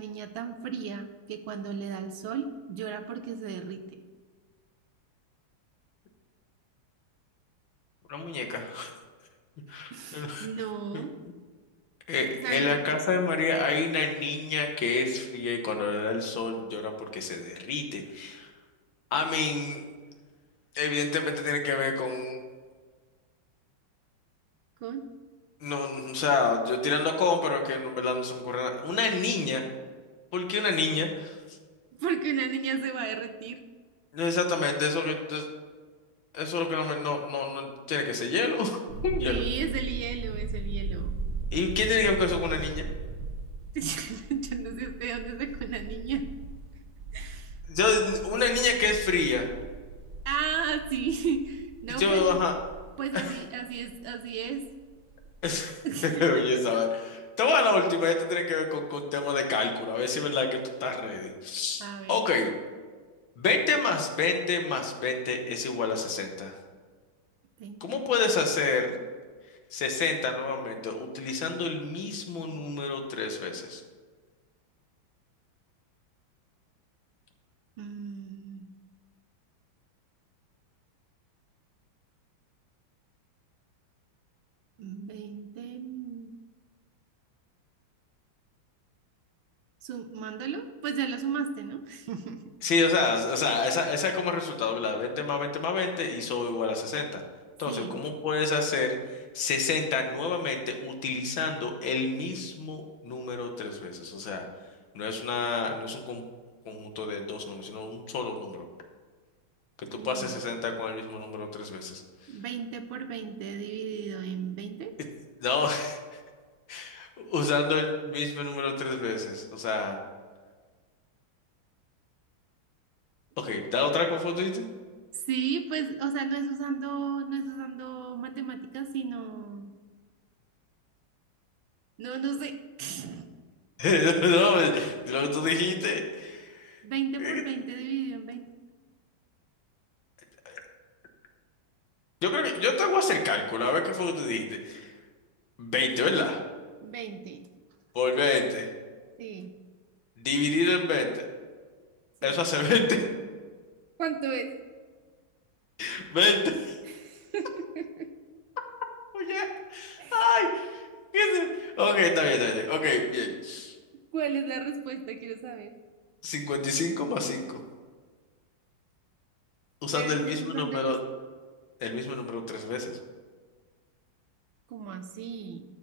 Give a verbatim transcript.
niña tan fría que cuando le da el sol llora porque se derrite. Una muñeca. No. Eh, en la casa de María hay una niña que es fría y cuando le da el sol llora porque se derrite. I mean, evidentemente tiene que ver con... ¿Con? No, o sea, yo tirando con, pero que en verdad no se me ocurre nada. Una niña. ¿Por qué una niña? Porque una niña se va a derretir. No, exactamente, eso, eso es lo que no, no, no, no tiene que ser hielo. Hielo. Sí, es el hielo, es el hielo. ¿Y qué tiene que ver con eso con una niña? Yo no sé de dónde sacó una niña. Yo, una niña que es fría. Ah, sí. No, yo, pues, ajá. Pues así, así es, así es. Oye, ¿sabes? Te voy a la última, esta tiene que ver con, con temas de cálculo, a ver si es verdad que tú estás ready. A ver. Ok. veinte más veinte más veinte es igual a sesenta. Sí. ¿Cómo puedes hacer sesenta nuevamente utilizando el mismo número tres veces? Mm. veinte. Sumándolo, pues ya lo sumaste, ¿no? Sí, o sea, o sea esa, esa es como resultado, ¿verdad? veinte más veinte más veinte hizo igual a sesenta. Entonces, sí. ¿Cómo puedes hacer sesenta nuevamente utilizando el mismo número tres veces? O sea, no es, una, no es un conjunto de dos números, sino un solo número. Que tú pases sesenta con el mismo número tres veces. veinte por veinte dividido en veinte. No, usando el mismo número tres veces. O sea... Ok, ¿da otra confundiste? Sí, pues, o sea, no es usando, no es usando matemáticas, sino... No, no sé. No, lo que tú dijiste. veinte por veinte dividido en veinte. Yo creo que yo te voy a hacer cálculo, a ver qué fue lo que tú dijiste. veinte, ¿verdad? veinte. Por veinte. Sí. Dividido en veinte. Eso hace veinte. ¿Cuánto es? veinte. Oye. Ay. Ok, está bien, está bien. Ok, bien. ¿Cuál es la respuesta? Quiero saber. cincuenta y cinco más cinco. Usando el mismo número. El mismo número tres veces. ¿Cómo así?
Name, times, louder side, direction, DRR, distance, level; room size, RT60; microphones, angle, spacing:
voice 1, 0.0-4.0 9.9-11.1 12.3-12.8 24.8-25.0 32.0-33.6 39.3-41.2 43.7-46.3 47.1-47.5 50.2-52.4 53.0-54.6 55.8-56.6 61.8-62.2 67.6-68.1 77.8-78.7 84.8-86.3 89.8-92.4 97.7-98.0 109.9-110.3 112.3-114.9 125.3-129.7 132.0-133.2 136.8-138.5 146.8-147.5 149.2-149.5 152.2-152.4 154.0-154.5 156.9-158.1 160.0-160.2 164.1-165.7 169.9-171.0 174.7-175.6, right 7 dB, 75° right, 8 dB, 1.5 m, -34 dB
voice 2, 8.1-8.9 9.7-10.5 10.9-11.0 12.1-18.5 19.1-19.8 20.8-22.4 25.6-29.6 30.3-31.4 34.1-35.5 36.3-39.4 41.5-42.9 47.7-49.5 52.0-52.5 53.1-53.3 55.4-55.8 56.0-62.5 63.4-66.5 67.8-69.0 69.7-73.8 92.6-97.2 97.6-99.0 99.4-104.4 105.0-106.2 106.7-108.7 109.9-112.0 115.4-116.0 116.7-120.0 123.4-124.6 133.8-136.7 137.2-137.4 140.5-140.6 142.2-144.9 145.6-146.4 148.0-148.7 150.2-151.3 152.2-153.0 155.8-156.8 159.1-160.8 161.1-163.7 166.2-167.6 169.8-171.0 171.8-173.0, left 4 dB, 75° left, 4 dB, 1.9 m, -28 dB
sound 1, 38.9-54.6 55.0-55.5, right 3 dB, 60° right, 1.5 m, -38 dB
12.5 x 4.7 x 7.1 m, 1.5 s
omnidirectional pair, 2.2 m